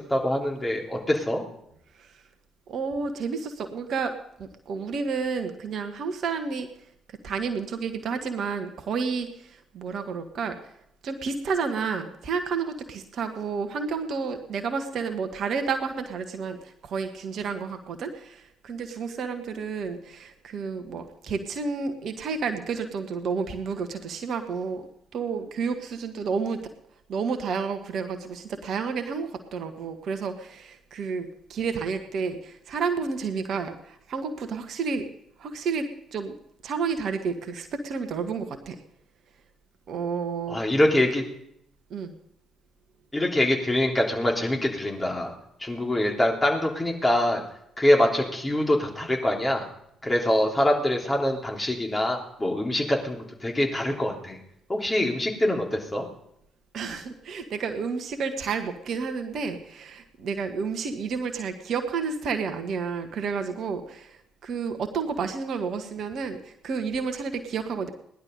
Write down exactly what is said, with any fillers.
재밌었다고 하는데 어땠어? 어, 재밌었어. 그러니까 우- 우리는 그냥 한국 사람이 그 단일 민족이기도 하지만 거의 뭐라 그럴까? 좀 비슷하잖아. 생각하는 것도 비슷하고 환경도 내가 봤을 때는 뭐 다르다고 하면 다르지만 거의 균질한 것 같거든. 근데 중국 사람들은 그 뭐 계층이 차이가 느껴질 정도로 너무 빈부격차도 심하고 또 교육 수준도 너무 다- 너무 다양하고 그래가지고 진짜 다양하긴 한 것 같더라고. 그래서 그 길에 다닐 때 사람 보는 재미가 한국보다 확실히 확실히 좀 차원이 다르게 그 스펙트럼이 넓은 것 같아. 아, 어, 이렇게 얘기, 음, 이렇게 얘기 들으니까 정말 재밌게 들린다. 중국은 일단 땅도 크니까 그에 맞춰 기후도 다 다를 거 아니야? 그래서 사람들이 사는 방식이나 뭐 음식 같은 것도 되게 다를 것 같아. 혹시 음식들은 어땠어? 내가 음식을 잘 먹긴 하는데 내가 음식 이름을 잘 기억하는 스타일이 아니야. 그래가지고 그 어떤 거 맛있는 걸 먹었으면은 그 이름을 차라리 기억하고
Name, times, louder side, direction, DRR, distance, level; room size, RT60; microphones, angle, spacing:
voice 1, 0.0-1.4 40.5-41.2 43.1-45.3 45.6-47.4 47.8-49.6 50.0-54.4 54.7-56.1, left 1 dB, 20° left, 0 dB, 3.4 m, -24 dB
voice 2, 2.7-6.7 7.2-10.6 11.0-24.9 25.1-26.6 27.1-35.1 35.4-36.3 36.6-38.8 39.9-40.6 41.9-42.1 56.7-67.9, right 5 dB, 55° right, 7 dB, 1.4 m, -31 dB
18.0 x 11.0 x 5.4 m, 0.76 s
figure-of-eight pair, 45°, 0 cm